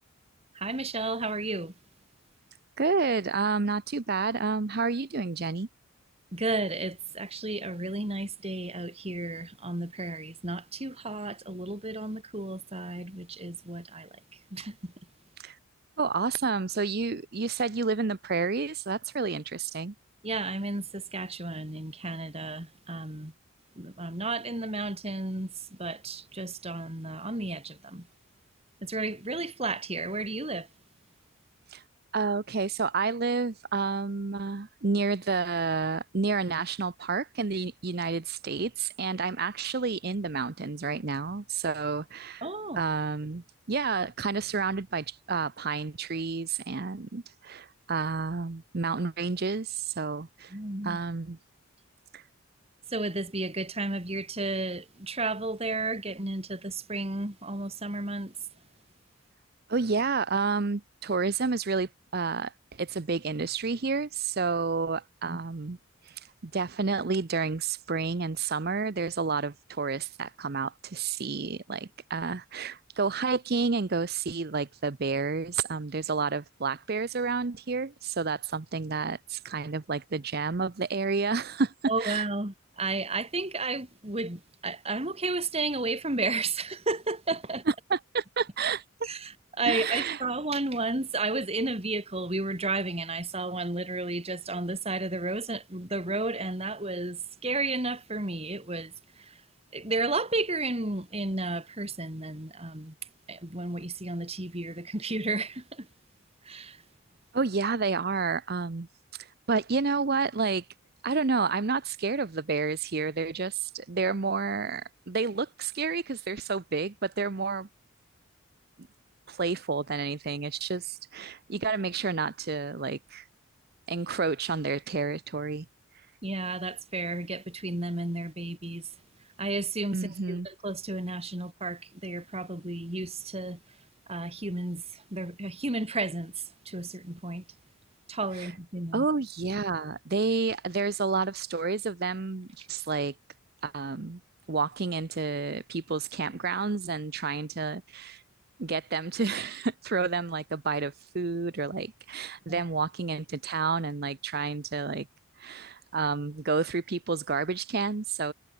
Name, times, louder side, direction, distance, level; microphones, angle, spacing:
voice 1, 0.5-1.7 6.3-14.9 20.2-23.3 23.7-28.1 28.8-30.7 42.4-42.8 50.5-51.0 52.9-58.3 65.2-65.4 81.9-87.6 89.1-99.4 99.7-102.9 103.3-105.9 106.4-106.8 126.2-128.9 129.4-133.6 134.1-137.4 138.1-139.1 152.5-152.6, right 2 dB, 30° right, 3.1 m, -33 dB
voice 2, 2.8-5.7 15.4-15.6 16.0-19.9 31.7-31.8 32.1-42.5 42.8-50.6 50.8-51.4 52.1-52.3 59.7-65.8 66.0-82.3 87.7-89.1 89.7-90.2 107.3-108.9 109.1-110.7 111.0-117.7 119.3-123.3 123.9-125.7 125.9-126.1 129.9-130.5 138.3-138.5 138.9-143.2 143.6-144.2 144.5-148.2 148.6-155.1 155.4-158.3, right 4 dB, 50° right, 0.7 m, -30 dB
head